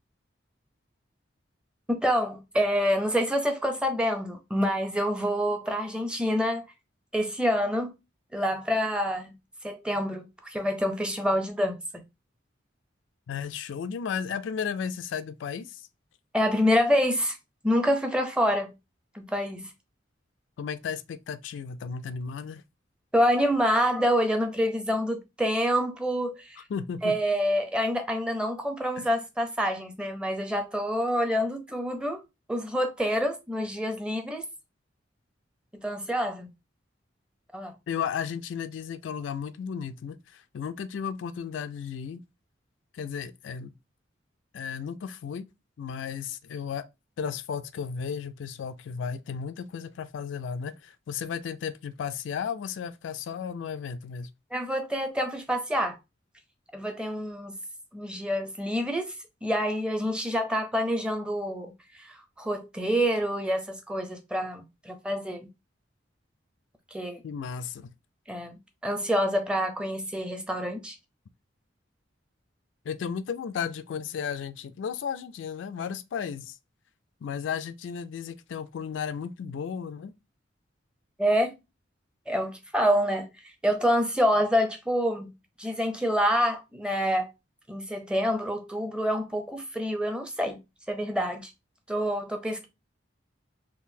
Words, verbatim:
Então, é, não sei se você ficou sabendo, mas eu vou pra Argentina esse ano, lá pra setembro, porque vai ter um festival de dança. É show demais. É a primeira vez que você sai do país? É a primeira vez. Nunca fui pra fora do país. Como é que tá a expectativa? Tá muito animada? Tô animada, olhando a previsão do tempo. É, ainda, ainda não compramos as passagens, né? Mas eu já tô olhando tudo, os roteiros nos dias livres e tô ansiosa. Olha lá. Eu, a Argentina dizem que é um lugar muito bonito, né? Eu nunca tive a oportunidade de ir. Quer dizer, é, é, nunca fui, mas eu, a- pelas fotos que eu vejo, o pessoal que vai, tem muita coisa para fazer lá, né? Você vai ter tempo de passear ou você vai ficar só no evento mesmo? Eu vou ter tempo de passear. Eu vou ter uns, uns dias livres e aí a gente já tá planejando roteiro e essas coisas pra para fazer. Porque Que massa. é ansiosa pra conhecer restaurante. Eu tenho muita vontade de conhecer a Argentina, não só a Argentina, né? Vários países. Mas a Argentina dizem que tem uma culinária muito boa, né? É, é o que falam, né? Eu tô ansiosa, tipo, dizem que lá, né, em setembro, outubro é um pouco frio. Eu não sei se é verdade. Tô, tô pesquisando.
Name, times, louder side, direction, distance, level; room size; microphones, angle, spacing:
voice 1, 1.9-6.6 7.1-7.9 8.3-9.3 9.6-12.0 16.3-17.4 17.6-18.7 19.1-19.7 23.1-26.6 27.0-32.2 32.5-34.4 35.8-36.5 37.5-37.7 54.5-56.0 56.7-57.5 57.9-59.1 59.4-61.7 62.0-65.5 66.9-67.2 68.3-68.6 68.8-70.9 81.2-81.6 82.3-83.3 83.6-85.3 85.6-87.3 87.7-90.6 90.9-91.5 91.9-92.7, equal, 5° right, 0.5 m, -27 dB
voice 2, 13.3-15.8 20.6-22.6 26.6-27.1 29.0-29.1 37.9-42.2 42.9-43.7 44.5-45.5 45.8-46.8 47.2-54.3 67.2-67.9 72.9-76.6 77.2-80.1, left 7 dB, 70° left, 0.3 m, -34 dB
3.7 x 2.5 x 2.6 m
head